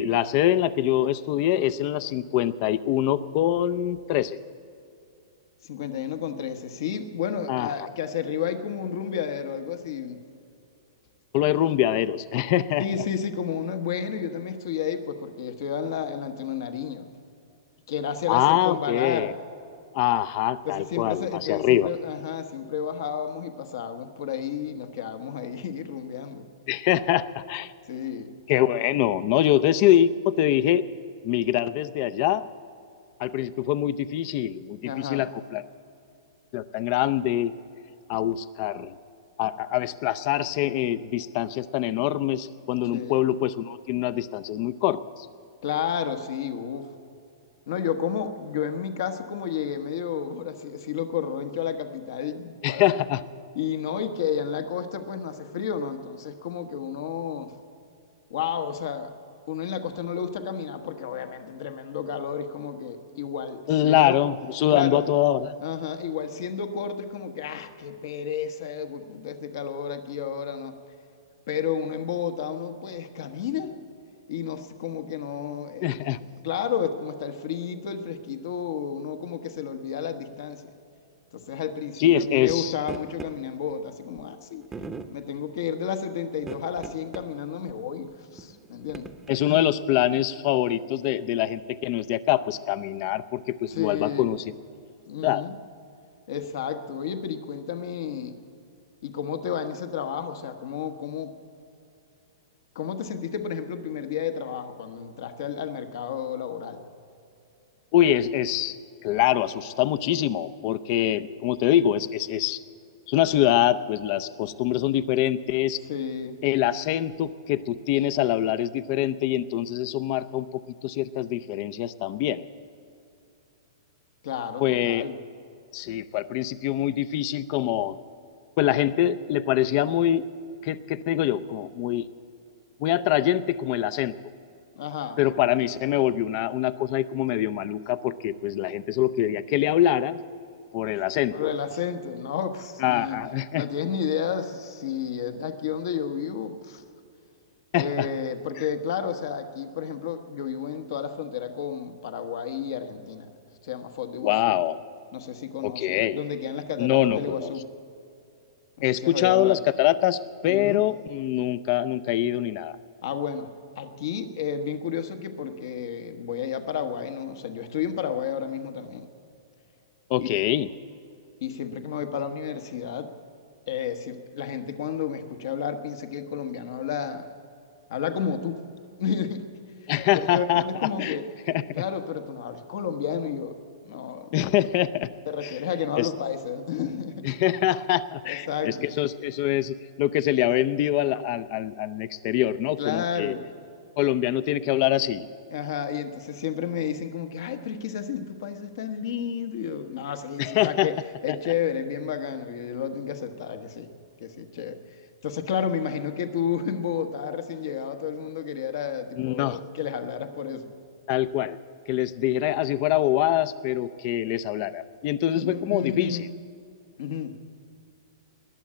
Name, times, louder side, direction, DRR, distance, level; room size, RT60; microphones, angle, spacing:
voice 1, 0.0-4.4 7.5-7.7 11.3-12.8 18.3-19.3 19.9-21.9 26.7-27.7 28.5-30.8 31.2-32.4 33.2-35.6 36.5-37.5 38.1-39.0 39.4-45.3 52.6-53.2 63.7-65.6 75.8-76.2 82.0-82.7 89.3-94.4 95.2-95.4 107.9-108.8 109.0-112.6 113.1-115.8 116.4-122.4 124.6-125.0 125.7-128.0 128.6-130.3 130.6-132.1 132.8-134.1 135.2-140.2 140.7-141.5 142.8-143.6 147.7-148.1 154.2-154.8 155.6-156.2 156.8-157.5 158.8-162.7 170.1-170.7 179.9-180.6 181.0-181.2 181.5-181.6 184.3-185.1 186.0-186.1 187.2-193.3 194.0-195.3 200.4-200.9 209.2-209.6 211.1-211.6 211.9-216.2, left 13 dB, 45° left, 14 dB, 0.6 m, -24 dB
voice 2, 5.6-10.2 12.8-17.1 17.9-19.3 20.6-26.4 27.9-28.3 34.8-35.3 42.9-43.2 45.6-46.9 47.7-52.9 53.5-57.5 58.3-59.1 59.5-64.2 64.7-65.0 65.6-70.8 71.5-73.7 74.3-76.0 76.4-80.6 81.3-84.7 85.1-89.1 89.4-89.7 93.7-94.3 95.1-95.5 96.3-98.4 99.0-101.4 102.7-106.8 115.9-116.4 124.2-125.2 134.8-135.2 135.6-135.7 141.3-143.2 143.5-146.8 147.7-153.3 153.6-154.6 155.1-157.7 158.8-159.6 160.5-160.8 163.0-169.1 170.2-170.3 171.4-173.1 173.7-177.3 177.9-178.6 179.0-179.5 180.1-181.3 181.7-183.6 183.8-184.4 185.3-187.3 188.3-189.0 192.8-193.5 195.5-203.9 204.2-204.8 205.2-210.7 215.3-216.2 217.0-217.3, left 8 dB, 65° left, 8 dB, 1.2 m, -31 dB
sound 1, 82.5-82.6 82.9-83.3 84.2-84.3 84.7-85.1 86.4-87.2 87.7-87.8 88.4-89.4, right 4 dB, 15° right, 0.9 m, -39 dB
21.0 x 7.3 x 8.7 m, 2.6 s
hypercardioid pair, 125°, 2 cm